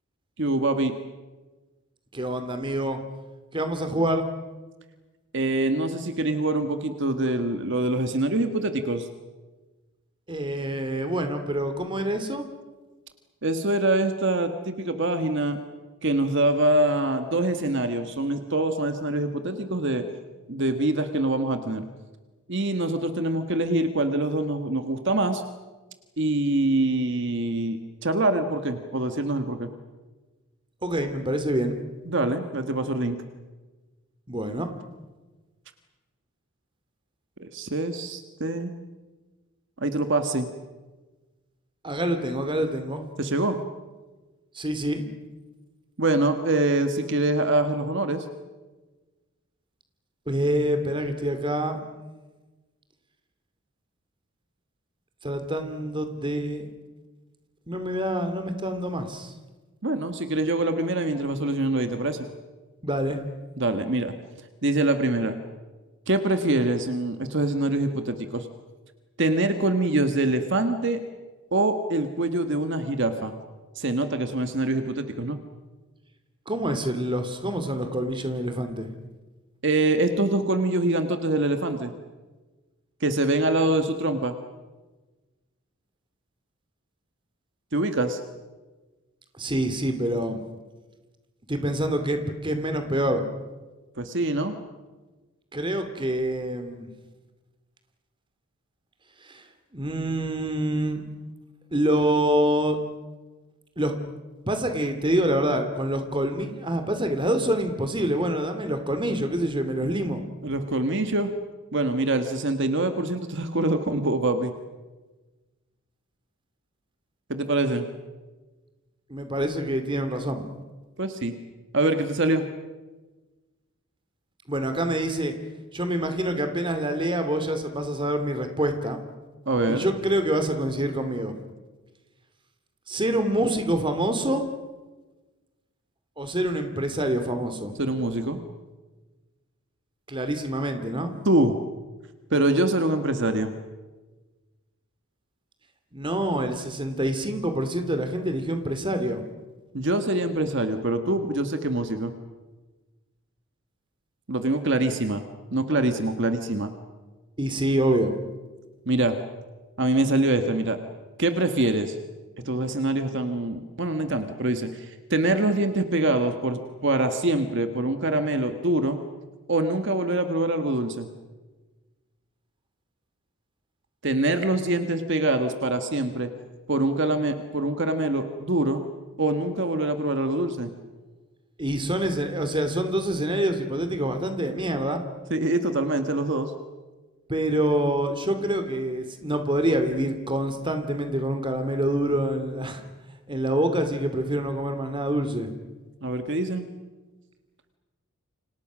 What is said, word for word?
¿Qué hubo, papi? ¿Qué onda, amigo? ¿Qué vamos a jugar? Eh, no sé si queréis jugar un poquito de lo de los escenarios hipotéticos. Eh, bueno, pero ¿cómo era eso? Eso era esta típica página que nos daba dos escenarios. Son, es- todos son escenarios hipotéticos de, de vidas que no vamos a tener. Y nosotros tenemos que elegir cuál de los dos nos, nos gusta más y charlar el porqué, o decirnos el porqué. Ok, me parece bien. Dale, ya te paso el link. Bueno, Es este. Ahí te lo pasé. acá lo tengo, acá lo ¿Te tengo. llegó? Sí, sí. Bueno, eh, si quieres, haz los honores. Eh, espera que estoy acá tratando de... No me da, no me está dando más. Bueno, si quieres yo hago la primera mientras vas solucionando ahí, ¿te parece? Dale. Dale, mira. Dice la primera. ¿Qué prefieres en estos escenarios hipotéticos? ¿Tener colmillos de elefante o el cuello de una jirafa? Se nota que son escenarios hipotéticos, ¿no? ¿Cómo es el- los, cómo son los colmillos de un elefante? Eh, estos dos colmillos gigantotes del elefante, que se ven al lado de su trompa, ¿te ubicas? Sí, sí, pero estoy pensando que, que es menos peor. Pues sí, ¿no? Creo que... Mm, lo, los, pasa que, te digo la verdad, con los colmillos... Ah, pasa que las dos son imposibles. Bueno, dame los colmillos, qué sé yo, y me los limo. Los colmillos. Bueno, mira, el sesenta y nueve por ciento está de acuerdo con vos, papi. ¿Qué te parece? Me parece que tienen razón. Pues sí. A ver, ¿qué te salió? Bueno, acá me dice, yo me imagino que apenas la lea vos ya vas a saber mi respuesta. A Y ver. yo creo que vas a coincidir conmigo. ¿Ser un músico famoso o ser un empresario famoso? Ser un músico. Clarísimamente, ¿no? Tú. Pero yo ser un empresario. No, el sesenta y cinco por ciento de la gente eligió empresario. Yo sería empresario, pero tú, yo sé que músico. Lo tengo clarísima. No clarísimo, clarísima. Y sí, obvio. Mira, a mí me salió esta, mira. ¿Qué prefieres? Estos dos escenarios están, bueno, no hay tanto, pero dice, tener los dientes pegados por, para siempre por un caramelo duro o nunca volver a probar algo dulce. Tener los dientes pegados para siempre por un, calame- por un caramelo duro o nunca volver a probar algo dulce. Y son, ese- o sea, son dos escenarios hipotéticos bastante de mierda, Sí, totalmente, los dos. pero yo creo que no podría vivir constantemente con un caramelo duro en la, en la boca, así que prefiero no comer más nada dulce. A ver qué dice.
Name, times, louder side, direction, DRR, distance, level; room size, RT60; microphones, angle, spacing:
voice 1, 0.4-0.9 5.3-9.1 13.4-15.6 16.0-20.0 20.5-21.8 22.5-25.4 26.2-29.7 32.1-33.2 37.4-38.8 39.8-40.5 43.2-43.6 46.0-48.2 59.8-62.3 63.6-64.1 64.6-65.4 66.1-68.5 69.2-71.0 71.5-73.3 73.7-75.4 79.6-81.9 83.0-84.3 87.7-88.2 94.0-94.6 110.4-111.3 111.7-114.5 117.3-117.9 121.0-121.4 121.7-122.4 129.5-129.9 137.8-138.4 141.2-141.5 142.3-143.5 149.7-152.1 154.3-155.2 155.5-156.7 158.9-159.2 159.8-160.8 161.2-161.9 162.4-169.0 169.5-171.1 174.0-176.3 176.7-178.8 179.2-180.7 185.3-186.5 196.0-196.7, right 2 dB, 55° right, 8 dB, 1.5 m, -24 dB
voice 2, 2.1-3.0 3.5-4.3 10.3-12.5 30.8-31.8 34.3-34.7 41.8-43.0 44.5-45.0 50.3-51.9 55.2-56.7 57.7-59.3 62.8-63.2 76.5-78.9 89.4-90.4 91.5-93.2 95.5-96.9 99.3-99.4 99.7-101.0 101.7-102.8 103.8-103.9 104.5-110.2 119.1-120.4 124.5-125.3 125.7-129.0 129.7-131.3 132.9-134.5 136.2-137.7 140.1-141.1 145.9-149.2 157.4-158.1 181.6-185.0 187.3-192.8 193.3-195.5, right 1 dB, 20° right, 8 dB, 2.4 m, -26 dB
29.5 x 26.5 x 6.2 m, 1.2 s
head